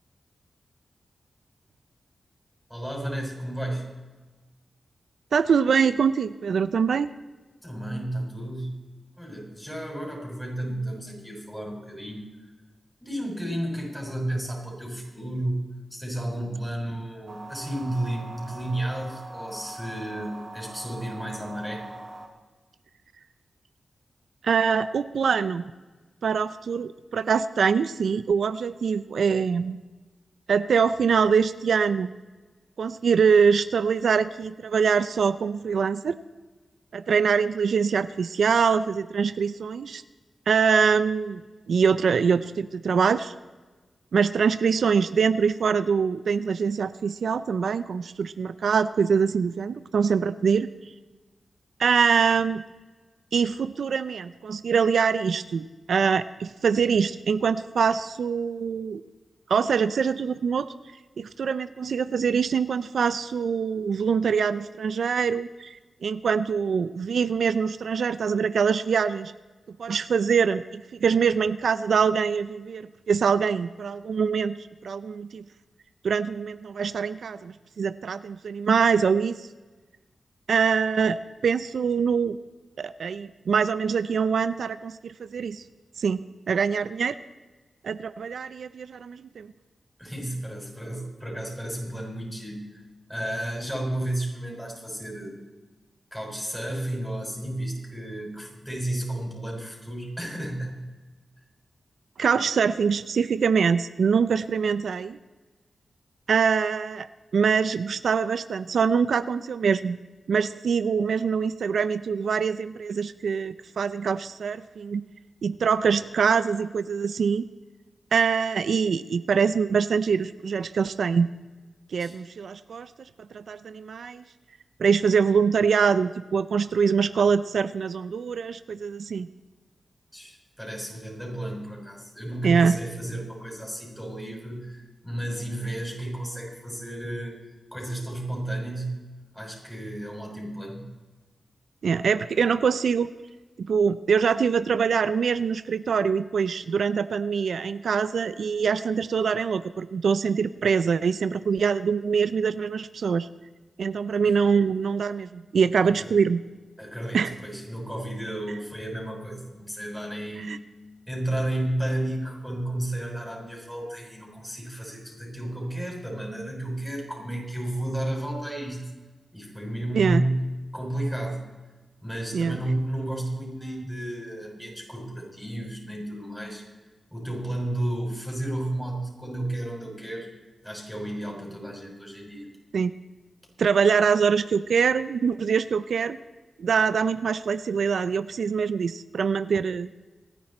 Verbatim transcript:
Olá, Vanessa, como vais? Está tudo bem e contigo, Pedro, também? Também, está tudo. Olha, já agora aproveitando que estamos aqui a falar um bocadinho, diz-me um bocadinho o que é que estás a pensar para o teu futuro, se tens algum plano assim deli- delineado ou se és pessoa de ir mais à maré. Ah, o plano para o futuro, por acaso tenho, sim. O objetivo é, até ao final deste ano, conseguir eh, estabilizar aqui e trabalhar só como freelancer, a treinar inteligência artificial, a fazer transcrições, ahm, e, outra, e outros tipos de trabalhos, mas transcrições dentro e fora do, da inteligência artificial também, como estudos de mercado, coisas assim do género, que estão sempre a pedir. Ahm, e futuramente conseguir aliar isto, uh, fazer isto enquanto faço, ou seja, que seja tudo remoto e que futuramente consiga fazer isto enquanto faço voluntariado no estrangeiro, enquanto vivo mesmo no estrangeiro. Estás a ver aquelas viagens que tu podes fazer e que ficas mesmo em casa de alguém a viver, porque esse alguém, por algum momento, por algum motivo, durante um momento não vai estar em casa, mas precisa que tratem dos animais ou isso. Uh, penso no, aí, mais ou menos daqui a um ano, estar a conseguir fazer isso. Sim, a ganhar dinheiro, a trabalhar e a viajar ao mesmo tempo. Isso parece, parece, por acaso parece um plano muito giro. Ah, já alguma vez experimentaste fazer couchsurfing ou assim, visto que, que tens isso como plano futuro? Couchsurfing especificamente, nunca experimentei, uh, mas gostava bastante. Só nunca aconteceu mesmo. Mas sigo mesmo no Instagram e tudo, várias empresas que, que fazem couchsurfing e trocas de casas e coisas assim. Uh, e, e parece-me bastante giro os projetos que eles têm, que é de mochila às costas, para tratar de animais, para ir fazer voluntariado, tipo a construir uma escola de surf nas Honduras, coisas assim. Parece um grande plano, por acaso. Eu nunca pensei em É. fazer uma coisa assim tão livre, mas invejo quem consegue fazer eh, coisas tão espontâneas. Acho que é um ótimo plano. É, é porque eu não consigo, tipo, eu já estive a trabalhar mesmo no escritório e depois durante a pandemia em casa e às tantas estou a dar em louca porque me estou a sentir presa e sempre rodeada do mesmo e das mesmas pessoas. Então para mim não, não dá mesmo e acaba de Acre- excluir-me. Acredito, pois no Covid eu, foi a mesma coisa. Comecei a dar em, entrar em pânico quando comecei a olhar à minha volta e não consigo fazer tudo aquilo que eu quero, da maneira que eu quero, como é que eu vou dar a volta a isto? E foi Yeah, mesmo complicado. Mas yeah. também não, não gosto muito nem de ambientes corporativos, nem tudo mais. O teu plano de fazer o remoto quando eu quero, onde eu quero, acho que é o ideal para toda a gente hoje em dia. Sim. Trabalhar às horas que eu quero, nos dias que eu quero, dá, dá muito mais flexibilidade e eu preciso mesmo disso para me manter.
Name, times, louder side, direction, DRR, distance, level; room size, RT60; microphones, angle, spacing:
voice 1, 2.7-3.8 7.6-8.7 9.2-12.3 13.0-15.7 15.9-21.8 90.0-92.8 93.1-95.4 96.1-100.8 122.0-122.2 130.1-137.4 137.7-138.9 139.3-140.8 155.8-156.1 156.8-160.6 161.1-168.9 169.3-171.4 172.0-176.6 177.1-180.3 180.6-182.5, right 1 dB, 5° left, -1 dB, 6.2 m, -32 dB
voice 2, 5.3-7.1 24.4-25.7 26.2-29.8 30.5-32.1 32.8-36.2 36.9-40.0 40.5-41.4 41.7-43.3 44.1-50.7 51.8-52.6 53.3-59.0 59.5-60.7 61.2-69.3 69.8-74.5 74.8-75.4 76.0-79.5 80.5-82.4 82.8-85.6 86.0-86.2 86.5-87.1 87.8-89.5 102.2-105.2 106.3-107.1 107.3-110.0 110.3-115.0 115.4-117.4 118.1-121.3 121.9-122.9 123.3-124.2 124.8-129.3 132.4-132.8 141.8-143.1 143.6-153.3 153.8-156.4 157.1-157.3 160.5-160.6 169.9-170.2 172.3-172.6 182.7-182.9 183.6-186.2 186.6-190.0, right 6 dB, 85° right, 14 dB, 0.5 m, -24 dB
sound 1, 17.3-22.3, right 2 dB, 50° right, 3.1 m, -42 dB
26.5 x 10.0 x 4.3 m, 1.2 s
cardioid pair, 70°, 0 cm